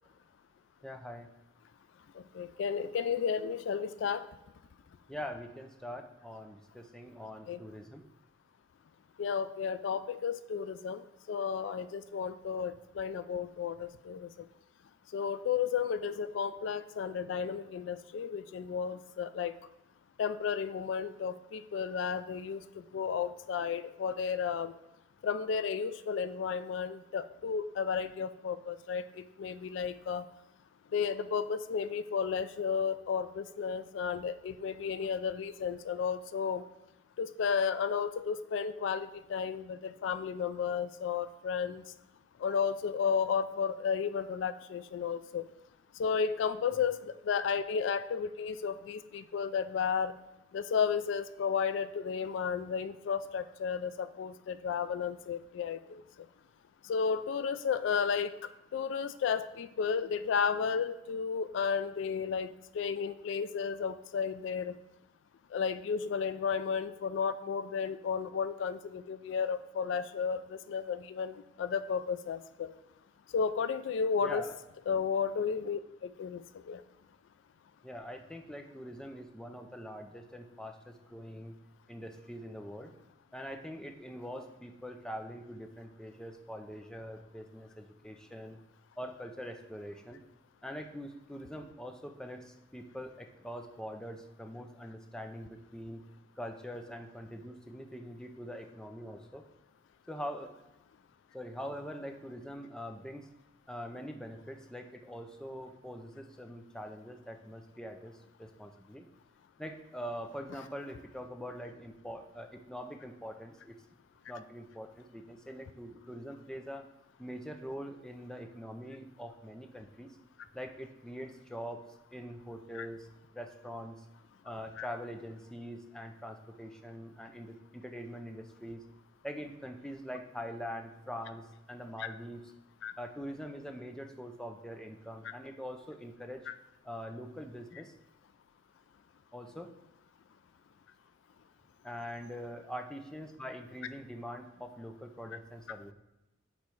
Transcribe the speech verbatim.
Yeah, hi. Okay, can can you hear me? Shall we start? Yeah, we can start on discussing on Okay. tourism. Yeah, okay. Our topic is tourism. So I just want to explain about what is tourism. So tourism it is a complex and a dynamic industry which involves uh, like temporary movement of people where they used to go outside for their um, from their usual environment to a variety of purpose. Right? It may be like uh, they, the purpose may be for leisure or business, and it may be any other reasons, and also to spend and also to spend quality time with their family members or friends, and also or, or for uh, even relaxation also. So it encompasses the the idea activities of these people that were the services provided to them and the infrastructure that supports the travel and safety. I think so. So tourists, uh, like tourists as people, they travel to and they like staying in places outside their like usual environment for not more than on one consecutive year for leisure, business, and even other purpose as well. So according to you, what Yeah, is uh, what do we mean by tourism? Yeah. yeah, I think like tourism is one of the largest and fastest growing industries in the world. And I think it involves people traveling to different places for leisure, business, education, or culture exploration. And like tours- tourism also connects people across borders, promotes understanding between cultures, and contributes significantly to the economy also. So how sorry however like tourism uh, brings uh, many benefits, like it also poses some challenges that must be addressed responsibly, like uh, for example, if we talk about like import, uh, economic importance its economic importance, we can say like tou- tourism plays a major role in the economy of many countries, like it creates jobs in hotels, restaurants, uh, travel agencies, and transportation and in- entertainment industries. Like in countries like Thailand, France, and the Maldives, uh, tourism is a major source of their income, and it also encourage uh, local business also, and uh, artisans by increasing demand of local products and services.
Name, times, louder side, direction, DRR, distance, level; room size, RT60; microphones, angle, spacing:
voice 1, 0.8-1.3 5.1-8.1 74.2-74.5 77.8-81.5 81.9-82.9 83.3-88.6 89.0-90.2 90.6-96.0 96.4-99.4 100.1-100.5 101.3-103.3 103.7-109.1 109.6-113.8 114.3-116.9 117.2-120.2 120.5-121.8 122.1-124.1 124.4-128.8 129.2-132.4 133.0-136.4 136.8-137.9 139.3-139.7 141.8-145.9, equal, 5° left, 4 dB, 0.5 m, -43 dB
voice 2, 2.3-4.3 7.5-7.6 9.2-14.3 15.1-19.5 20.2-22.6 22.9-24.7 25.2-30.3 30.9-36.6 37.2-41.8 42.4-45.4 46.0-50.1 50.5-56.0 56.9-58.4 58.7-64.8 65.5-72.7 73.3-74.5 74.9-75.8 76.2-76.4 76.7-76.8 122.8-122.9 124.8-124.9 132.0-132.1 132.8-132.9 136.5-136.6, left 6 dB, 65° left, 13 dB, 0.3 m, -33 dB
8.2 x 3.2 x 4.5 m, 0.95 s
head